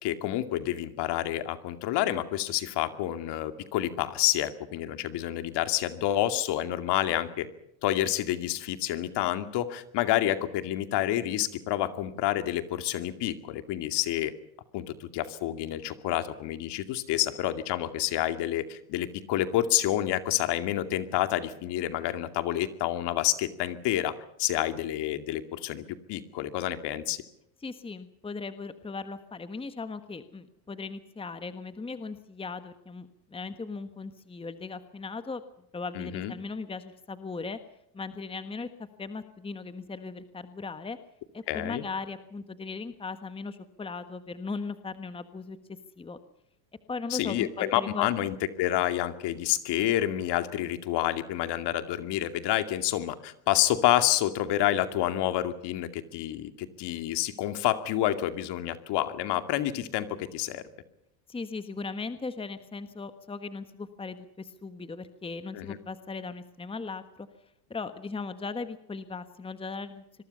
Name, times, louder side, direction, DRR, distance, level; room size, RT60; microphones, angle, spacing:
voice 1, 0.0-7.5 7.8-14.3 14.7-24.1 24.4-27.2 35.9-36.3 41.5-41.9 47.1-60.6 65.5-65.8, left 13 dB, 55° left, 9 dB, 2.5 m, -28 dB
voice 2, 27.6-35.4 35.7-37.6 37.9-38.7 39.0-41.0 41.3-45.6 46.0-46.2 46.9-48.1 61.3-67.3 67.7-70.2, left 4 dB, 10° left, 10 dB, 1.4 m, -38 dB
26.0 x 22.5 x 5.6 m, 0.78 s
supercardioid pair, 110°, 49 cm